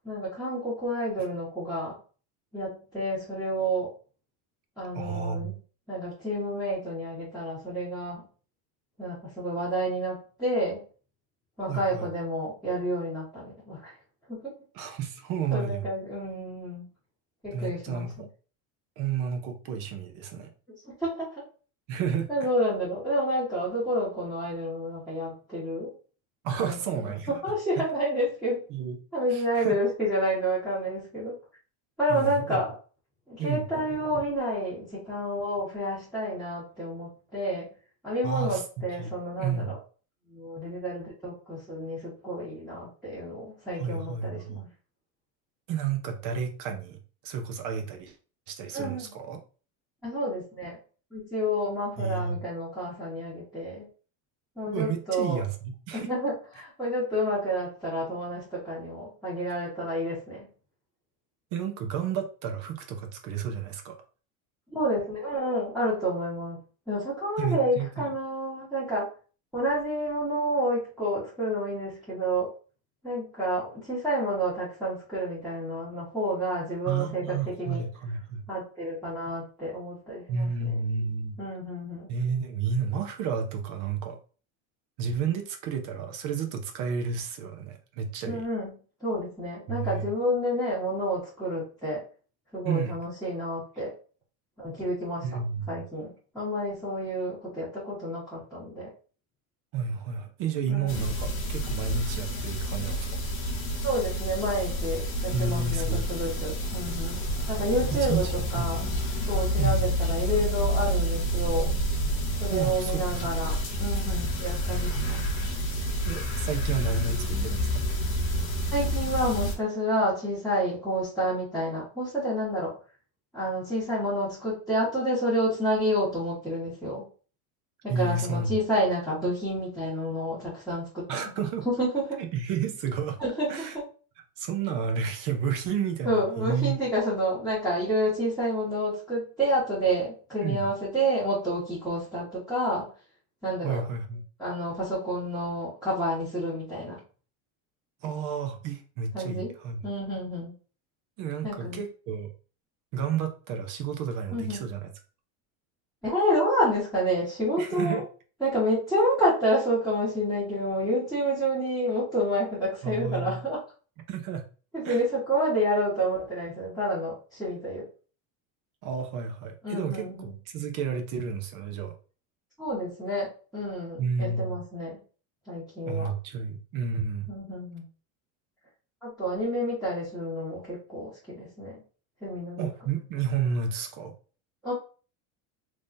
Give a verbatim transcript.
なんか韓国アイドルの子がやって、それを、ああの、あ、なんかチームメイトにあげたら、それが、なんかすごい話題になって、若い子はいはい。でもやるようになったみたいな。若い子そうなんや。そんな感じ。うんうん。びっくめっちゃなんかりしました。女の子っぽい趣味ですね。どうなんだろう。でもなんか男の子のアイドルもなんかやってるあ、そうなんや。知らないですけど。みんなアイドル好きじゃないんでわかんないですけど。まあでもなんえか、ー、う携ん。帯を見ない時間を増やしたいなって思って、編みああ、物って、そ素敵。のなんだろうん。う、もうデジタルデトックスにすっごいいいなっていうのを最はいはい近思ったりしはい。ます。え、なんか誰かにそれこそあげたりしたりするんですうん。か？あ、そうですね。一応マフラーみたいえなのをお母さんにあげて、もうー、うわ、ちょっめっちゃいいやん、と、それ。もうちょっと上手くなったら友達とかにもあげられたらいいですね。え、なんか頑張ったら服とか作れそうじゃないですか。そうですね。うんうん。あると思います。でもそこえ、めっまでいくかちゃ良くない？な。なんか、同じものを一個作るのもいいんですけど、なんか、小さいものをたくさん作るみたいなの方が自分のあ性格的あ、はいにはいはい。合ってるかなって思ったりしうーますね。ん。うんうんうん。えー、でもいいな。マフラーとかなんか自分で作れたらそれずっと使えるっすよね。めっちゃいい。うんうん。そうですね。なんか自え分でね、ものを作るってすー、うごいん。楽しいなってあの気づきましえた、最近。あんまりそういうことやったことなかったので。はいはいはい。え、じゃあ今もなんうん。か結構毎日やってるって感じなんですか？そうですね、毎日やってますね、えー、すちょっとずつ。うんうん。なんか ごい。一 YouTube 日、とか、そう調うん。べたらいろいろあるんですよ。それああ、を見そうなんや。ながら、うんうん、やったりします。え、最近は何を作ってるんですか？最近はもうひたすら小さいコースターみたいな、コースターってなんだろう。あの、小さいものを作って、後でそれをつなげようと思ってるんですよ。だからえー、そのそうなんや。小さいなんか部品みたいなものをたくさん作ってます。えー、すごい。そんなんある？いや、部品みたいな。そう、部品っえていうかその、なんかいろいろ小さいものを作って、後でー、うん。組み合わせて、もっと大きいコースターとか、なんだろはいはいはい。う、あの、パソコンのカバーにするみたいなああ、え、めっちゃいい。感じ。はい。うん、うん、うん。え、なんかなんかね。結構頑張ったら仕事とかにもできそううんうん。じゃないですか。えー、どうなんですかね仕事、なんかめっちゃ上手かったらそうかもしれないけど、YouTube 上にもっと上手い人たくさんいるかあら、別にそこまでやろうとは思ってないですよね。ただの趣味という。あ、ああ、はいはい。え、でうん、うん、も結構うん。続けられてるんですよね、じゃあ。そうですね。ううん、やってまん。すね。最あ、めっ近は。ちゃいい。うん。うんうんうん。あとアニメ見たりするのも結構好きですね。趣味のあ、中。に日本のやつですか？あ、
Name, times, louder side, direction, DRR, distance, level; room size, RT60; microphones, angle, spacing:
voice 1, 0.0-1.9 2.5-3.9 4.8-5.5 5.9-8.2 9.0-10.8 11.6-13.9 14.3-14.5 15.5-16.9 17.4-18.3 20.8-21.4 22.3-25.9 26.6-27.1 27.4-28.6 29.1-31.4 32.0-32.7 33.3-37.7 38.0-39.7 40.3-44.7 48.7-49.1 50.0-50.8 51.1-53.9 54.6-55.4 55.9-60.5 64.7-66.6 66.9-69.1 69.5-72.5 73.0-77.8 78.5-80.5 81.4-82.1 88.3-92.0 92.5-93.9 94.6-95.2 95.7-98.9 100.7-101.1 103.8-108.2 108.5-108.8 109.2-111.8 112.4-115.3 118.7-122.8 123.3-127.1 127.9-131.2 131.6-132.2 133.2-133.8 136.0-142.9 143.4-143.8 144.4-147.0 149.1-149.5 149.8-150.5 151.4-151.8 154.3-154.7 156.0-158.0 158.4-163.6 164.7-167.8 169.6-170.3 172.6-175.0 175.5-176.1 177.3-177.8 179.0-181.8 182.2-182.7 184.6-184.7, equal, ahead, -11 dB, 1.5 m, -29 dB
voice 2, 4.9-5.5 11.7-12.1 14.7-15.8 17.5-18.3 19.0-20.5 21.9-22.3 26.4-27.4 27.8-27.9 28.7-29.0 29.3-29.8 32.1-32.6 33.4-33.7 38.2-39.1 39.4-39.8 43.8-44.6 45.7-48.1 48.5-49.4 52.0-52.4 54.7-56.1 61.5-64.0 67.4-68.0 76.9-78.4 80.3-81.4 82.1-84.2 85.0-88.4 89.7-90.1 92.6-93.0 95.2-95.7 99.7-103.1 105.3-106.0 107.9-108.7 109.6-109.9 112.4-113.3 116.1-117.8 127.9-128.6 131.1-131.7 132.2-133.2 133.5-133.8 134.4-136.8 140.4-140.7 143.6-144.2 148.0-149.8 151.2-152.3 152.9-154.9 157.6-158.0 162.8-163.4 164.1-164.5 164.8-165.0 168.8-171.9 174.0-174.6 175.9-177.3 182.6-184.1, right 6 dB, 50° right, 5 dB, 0.8 m, -31 dB
sound 1, 100.9-119.5, equal, 30° left, 1.4 m, -29 dB
3.6 x 3.1 x 2.6 m, 0.38 s
cardioid pair, 160°, 42 cm